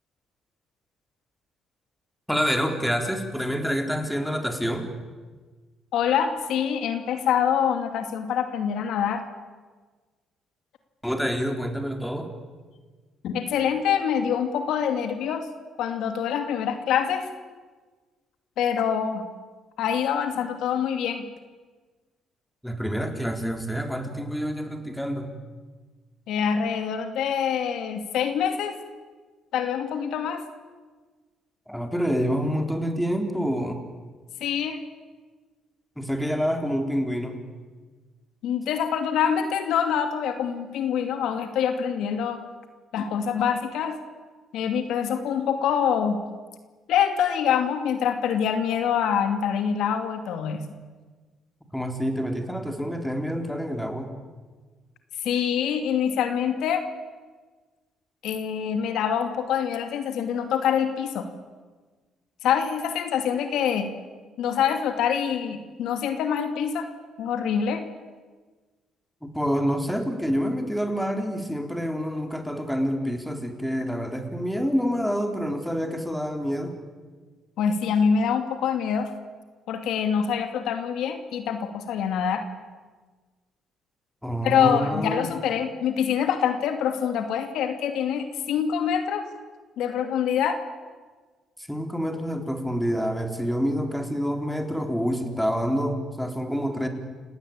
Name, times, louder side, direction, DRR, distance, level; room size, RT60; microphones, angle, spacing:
voice 1, 2.3-4.9 11.0-12.3 22.6-25.3 31.7-33.8 36.0-37.4 51.7-54.1 69.2-76.8 84.2-85.3 91.7-96.9, equal, ahead, 5 dB, 3.8 m, -27 dB
voice 2, 5.9-9.2 13.2-15.5 15.8-17.3 18.6-19.3 19.8-21.3 26.3-28.8 29.5-30.4 34.4-34.8 38.4-42.4 42.9-44.0 44.5-46.2 46.9-50.6 55.2-56.9 58.2-61.3 62.4-63.9 64.4-66.9 67.2-67.8 77.6-79.1 79.7-82.4 84.4-89.3 89.8-90.6, left 8 dB, 80° left, 7 dB, 2.6 m, -25 dB
30.0 x 18.0 x 8.8 m, 1.4 s
cardioid pair, 90°, 0 cm